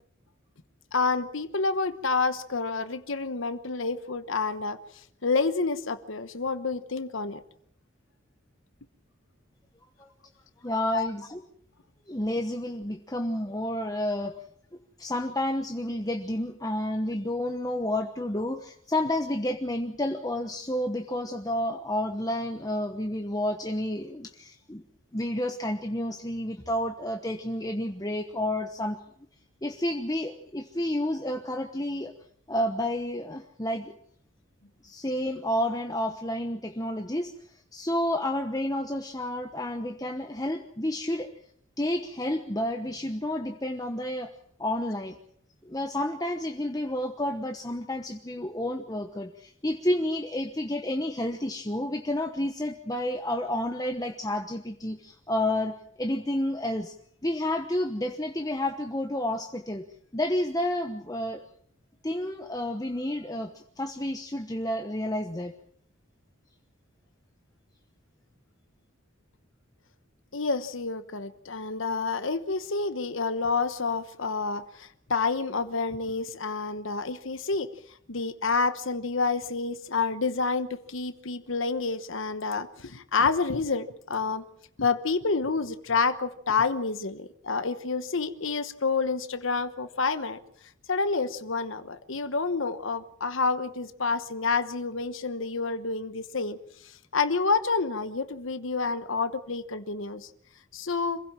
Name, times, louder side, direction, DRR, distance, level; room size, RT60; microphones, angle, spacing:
voice 1, 0.9-7.4 10.9-11.1 70.3-77.7 78.1-84.4 84.8-90.4 90.9-100.3 100.7-101.2, left 4 dB, 70° left, 11 dB, 1.1 m, -28 dB
voice 2, 10.6-11.4 12.1-14.4 15.0-24.8 25.1-29.0 29.6-32.1 32.5-33.9 34.8-37.3 37.7-41.3 41.8-44.3 44.6-45.2 45.6-56.9 57.2-59.9 60.1-61.4 62.0-65.5, left 1 dB, 15° left, 4 dB, 1.1 m, -30 dB
26.5 x 16.0 x 7.5 m, 0.66 s
head